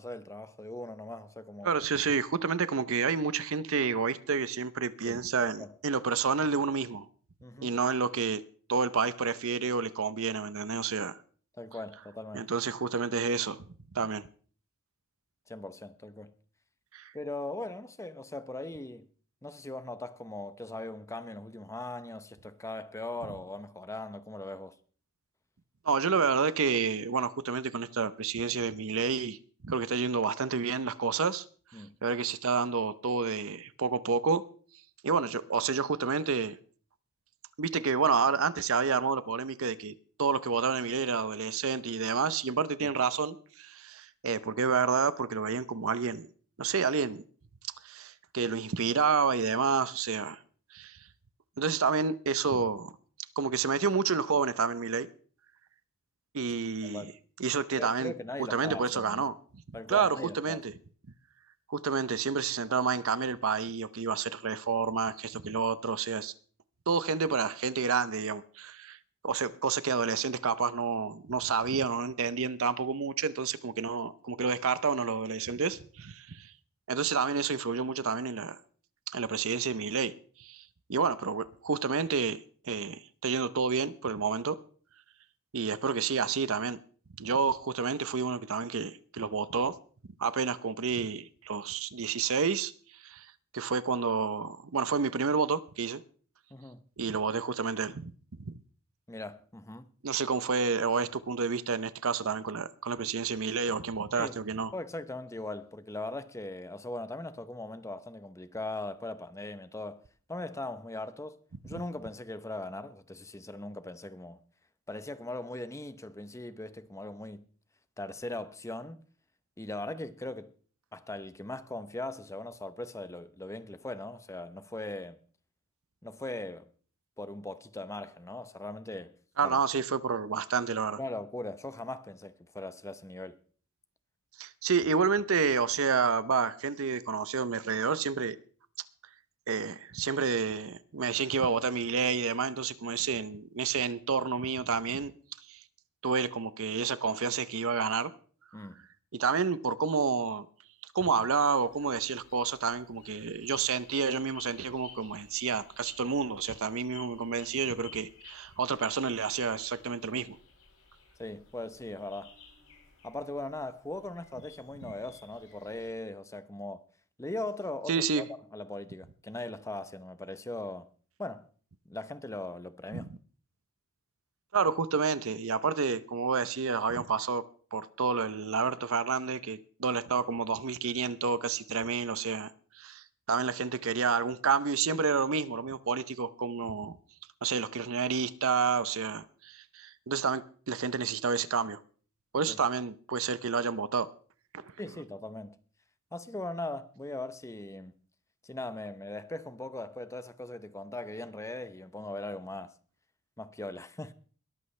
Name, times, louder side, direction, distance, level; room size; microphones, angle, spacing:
voice 1, 0.0-1.7 5.1-5.7 7.4-7.8 11.6-12.5 15.5-16.3 17.1-19.1 19.4-24.8 31.7-31.9 42.8-42.9 56.8-57.1 57.8-59.2 59.7-60.6 96.5-96.8 99.1-99.9 104.1-104.3 104.7-110.0 110.3-114.4 114.9-117.5 118.0-119.0 119.6-120.5 120.9-125.2 126.0-126.7 127.2-129.2 129.4-129.6 131.0-133.4 148.5-148.8 161.2-162.3 163.0-166.8 167.2-168.3 168.5-170.9 171.2-171.5 171.9-173.1 192.5-192.6 194.8-195.6 196.1-197.9 198.4-202.7 203.4-204.1, left 2 dB, 15° left, 0.8 m, -40 dB
voice 2, 1.6-7.1 7.6-8.4 8.7-11.2 12.3-13.6 13.9-14.3 16.9-17.1 25.8-29.4 29.6-31.4 32.0-34.4 35.0-36.6 37.6-39.9 40.2-46.3 46.6-47.2 47.8-50.4 50.7-51.0 51.6-52.9 53.4-55.1 56.3-57.0 57.4-58.1 58.5-59.3 59.9-60.7 61.7-66.3 66.9-69.0 69.2-76.5 76.9-78.6 79.1-80.1 80.4-80.6 80.9-82.4 82.6-84.6 85.5-86.8 87.2-89.8 90.2-92.7 93.0-93.3 93.5-96.0 97.0-98.1 98.4-98.5 100.0-104.7 129.4-131.0 134.4-138.4 139.5-145.1 145.5-145.6 146.0-148.1 149.1-150.5 150.9-160.4 167.9-168.2 172.9-173.1 174.5-177.4 177.7-182.5 182.8-187.0 187.4-191.8 192.3-194.1 194.5-194.6, right 5 dB, 65° right, 0.7 m, -29 dB
sound 1, 151.6-165.9, left 7 dB, 75° left, 7.9 m, -55 dB
21.0 x 14.0 x 3.2 m
head